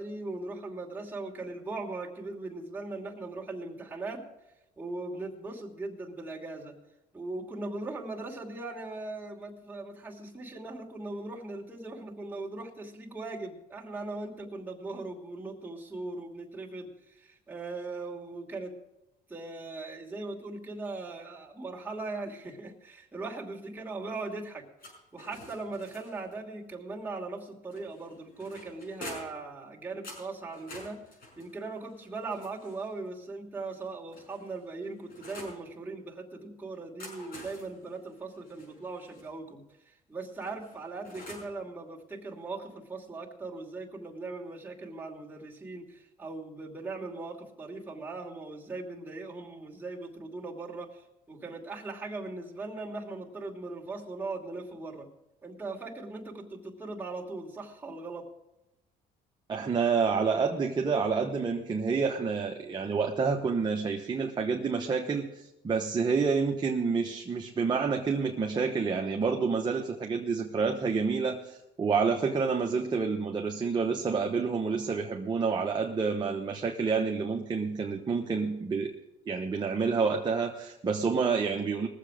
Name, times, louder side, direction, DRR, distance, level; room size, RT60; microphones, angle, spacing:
voice 1, 0.0-4.3 4.8-6.7 7.1-18.7 19.3-24.6 25.1-31.0 31.4-55.1 55.4-58.2, right 3 dB, 10° right, -3 dB, 2.7 m, -39 dB
sound 1, 24.8-26.4 27.7-29.5 30.0-33.0 33.8-35.6 36.7-39.3 40.4-41.6, left 1 dB, 60° left, 5.8 m, -48 dB
voice 2, 59.5-78.9 79.3-81.9, right 5 dB, 25° right, 1 dB, 1.0 m, -28 dB
20.0 x 7.6 x 5.0 m, 0.93 s
cardioid pair, 110°, 17 cm